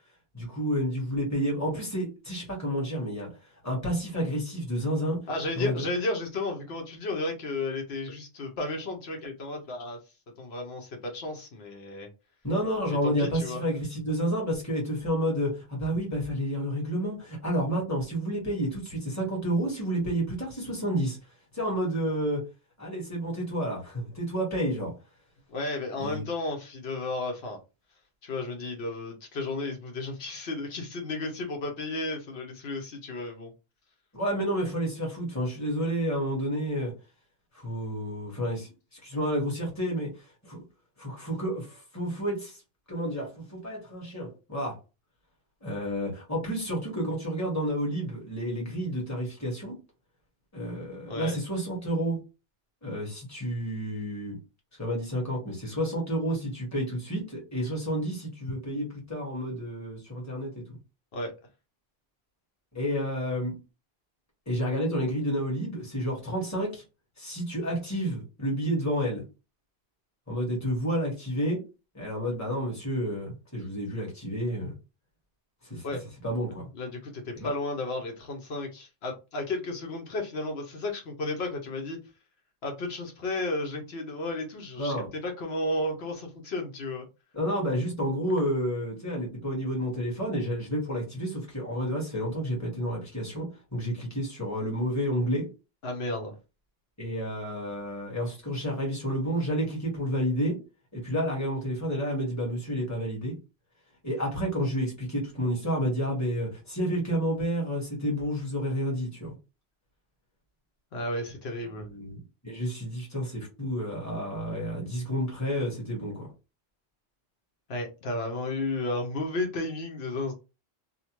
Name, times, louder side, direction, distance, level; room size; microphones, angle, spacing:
voice 1, 0.3-3.3 3.6-5.2 5.5-5.8 12.4-21.2 21.5-22.4 22.8-24.9 26.0-26.2 34.1-36.9 37.5-40.6 41.0-42.6 42.9-44.8 45.6-49.7 50.5-52.2 52.8-54.4 54.8-60.8 62.7-63.6 64.5-66.8 67.2-69.2 70.3-71.6 71.9-74.7 75.6-75.9 76.2-76.6 77.4-77.5 84.8-85.1 87.3-95.5 97.0-100.6 100.9-103.3 104.0-109.3 111.7-116.3, equal, 15° left, 1.2 m, -30 dB
voice 2, 5.3-10.0 10.4-12.1 13.0-13.6 25.5-27.6 28.2-33.5 51.1-51.4 61.1-61.3 75.8-76.0 76.7-82.0 82.6-84.9 85.2-87.1 95.8-96.3 110.9-111.9 117.7-120.3, left 2 dB, 80° left, 1.0 m, -33 dB
2.6 x 2.1 x 2.9 m
omnidirectional pair, 1.0 m